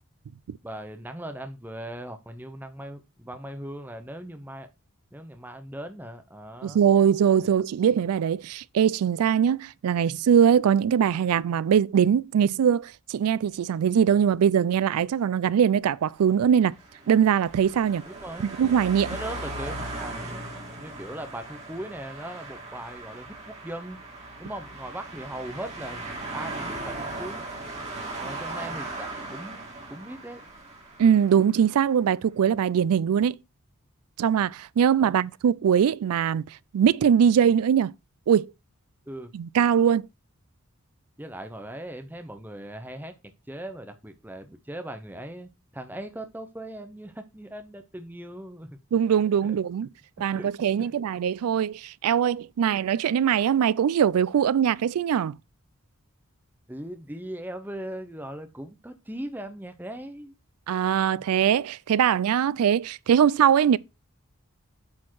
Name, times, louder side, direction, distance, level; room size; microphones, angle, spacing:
voice 1, 0.6-4.7 5.1-6.8 7.4-7.5 18.1-18.5 19.1-20.5 20.8-24.0 24.4-27.4 28.2-30.4 35.0-35.2 39.1-39.3 41.2-43.2 43.5-48.7 49.4-49.5 50.3-50.5 50.8-50.9 56.7-60.3 61.1-61.3, right 1 dB, 10° right, 0.7 m, -39 dB
voice 2, 6.6-16.7 17.1-18.0 18.6-19.2 31.0-33.4 34.2-36.4 36.7-37.9 38.3-38.5 39.3-40.0 48.9-49.9 50.2-55.3 60.7-63.8, right 8 dB, 80° right, 0.3 m, -22 dB
sound 1, 16.2-31.6, right 2 dB, 30° right, 2.4 m, -38 dB
8.5 x 4.4 x 4.6 m
head